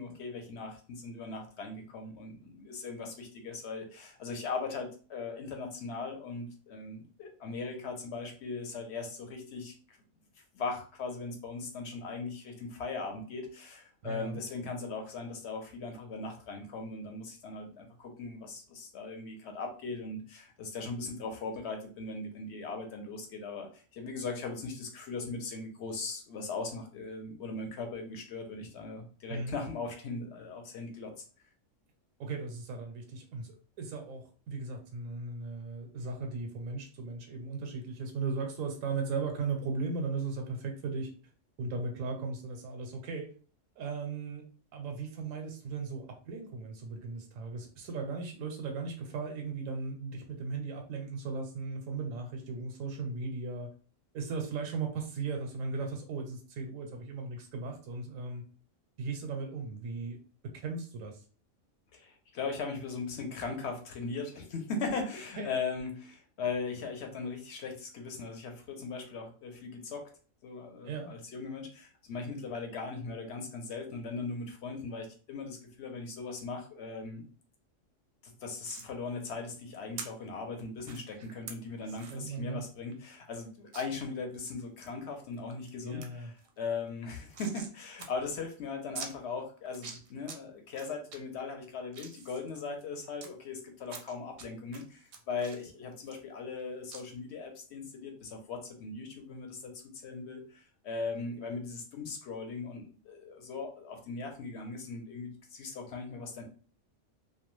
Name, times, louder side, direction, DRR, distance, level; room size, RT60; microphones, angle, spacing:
voice 1, 0.0-10.0 10.5-31.2 61.9-70.1 70.4-77.2 78.4-99.7 100.0-106.4, left 4 dB, 65° left, 4 dB, 0.8 m, -39 dB
voice 2, 14.0-14.4 29.3-29.6 32.2-41.1 41.6-43.3 43.8-44.4 44.7-53.7 54.1-58.4 59.0-60.2 60.4-61.2 65.4-65.5 70.8-71.1 81.2-81.3 81.8-82.6 85.8-86.3, right 4 dB, 85° right, 3 dB, 1.0 m, -37 dB
sound 1, 78.6-78.9 80.0-80.1 80.8-81.0 81.5-81.6 82.0-82.2 82.6-82.7 82.9-83.0 83.7-83.8 84.4-84.9 85.3-85.7 86.0-86.1 86.4-87.7 88.0-88.1 88.4-88.5 88.9-89.1 89.6-90.4 90.7-91.2 91.6-93.3 93.9-94.4 94.7-96.6 96.9-97.0, right 5 dB, 65° right, 0.6 m, -44 dB
2.4 x 2.2 x 3.0 m, 0.40 s
omnidirectional pair, 1.3 m